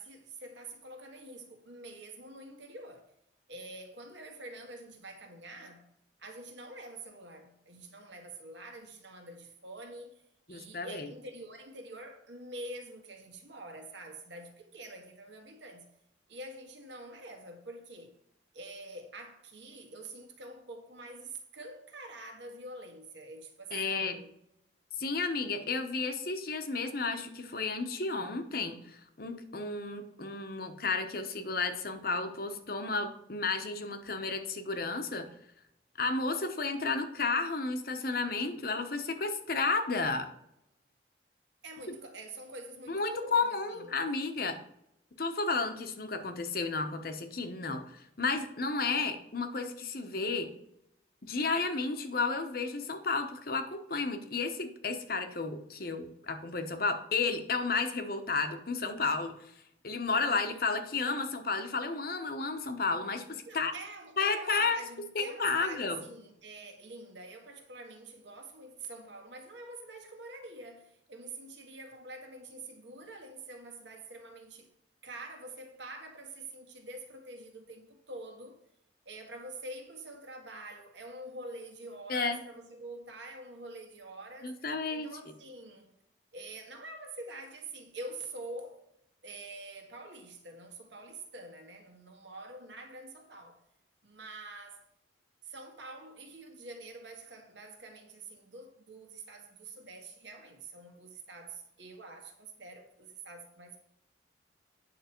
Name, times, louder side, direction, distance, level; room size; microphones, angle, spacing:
voice 1, 0.0-3.1 3.5-5.9 6.2-10.2 10.5-15.9 16.3-18.1 18.5-24.3 41.6-44.0 63.4-74.7 75.0-78.6 79.1-84.6 84.9-85.9 86.3-88.8 89.2-93.6 94.0-94.8 95.4-103.8, right 2 dB, 70° right, 1.7 m, -46 dB
voice 2, 10.5-11.1 23.7-24.2 25.0-35.3 36.0-40.3 42.9-44.6 45.2-50.5 51.2-59.5 59.8-63.7 64.2-64.8 65.1-66.0 82.1-82.4 84.4-85.1, left 4 dB, 50° left, 1.0 m, -32 dB
9.4 x 6.1 x 4.5 m
head